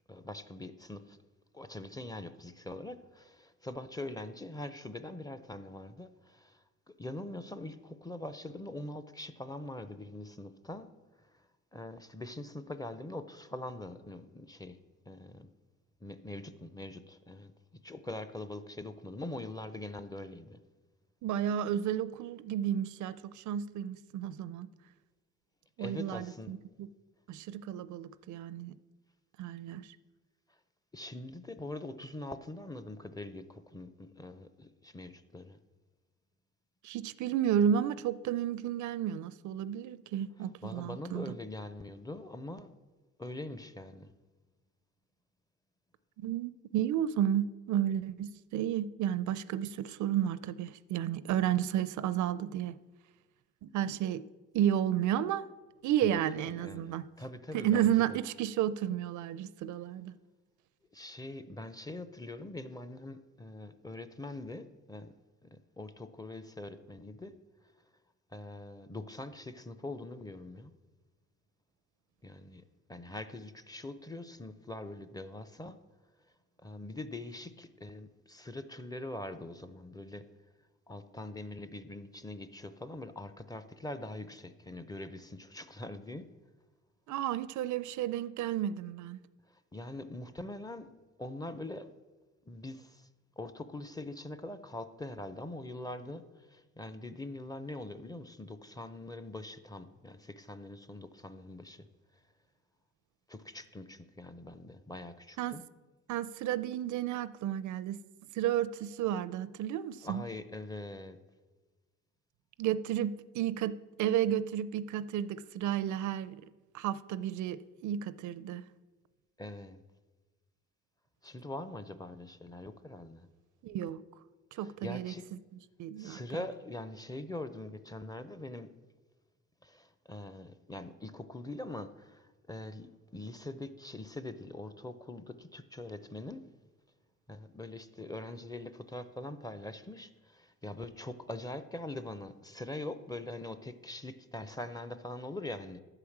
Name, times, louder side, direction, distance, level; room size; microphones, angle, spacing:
voice 1, 0.1-1.2 1.5-10.9 11.7-14.8 15.1-15.5 16.0-17.5 17.8-20.6 25.8-26.5 30.9-35.6 40.6-42.7 43.2-44.1 56.1-58.2 60.9-65.1 65.4-67.3 68.3-70.7 72.2-72.6 72.9-75.8 76.6-80.3 80.9-86.3 89.5-90.9 91.2-91.9 92.5-93.1 93.4-101.9 103.3-105.6 110.0-111.2 119.4-119.8 121.2-123.3 124.5-125.3 126.0-128.7 129.6-136.5 137.3-145.8, left 2 dB, 10° left, 0.6 m, -43 dB
voice 2, 21.2-24.7 25.8-26.9 27.3-28.7 29.4-29.9 36.8-41.3 46.2-52.8 53.6-54.2 54.5-55.4 55.8-57.1 57.5-60.1 87.1-89.2 105.4-105.6 106.1-108.0 108.3-110.2 112.6-116.4 116.7-118.6 123.6-124.0 124.5-125.1 125.8-126.2, right 10 dB, 75° right, 0.5 m, -32 dB
11.5 x 4.9 x 7.2 m
cardioid pair, 90°, 30 cm